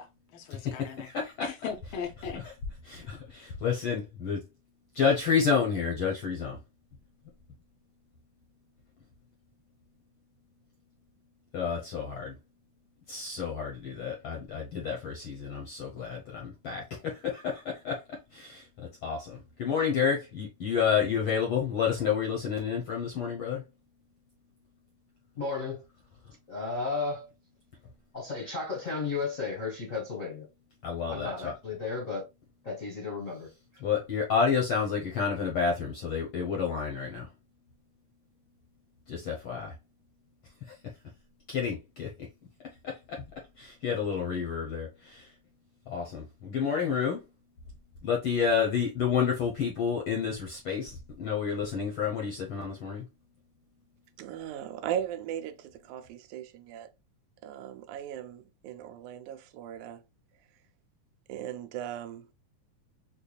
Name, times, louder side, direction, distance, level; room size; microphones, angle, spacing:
voice 1, 0.0-1.1 1.4-2.4 3.1-3.2, left 7 dB, 85° left, 1.1 m, -39 dB
voice 2, 0.6-1.5 2.8-4.4 4.9-6.6 11.5-12.4 13.1-23.6 30.8-31.6 33.8-37.3 39.1-39.7 41.5-42.3 42.8-43.2 43.6-45.3 45.9-47.2 48.0-53.1, left 6 dB, 65° left, 1.3 m, -30 dB
voice 3, 25.3-25.8 26.5-27.3 28.1-30.5 31.1-32.2 32.6-33.5, left 4 dB, 45° left, 1.0 m, -34 dB
voice 4, 54.2-56.9 57.4-60.0 61.3-62.3, right 10 dB, 85° right, 2.0 m, -38 dB
5.3 x 2.3 x 2.3 m
omnidirectional pair, 3.4 m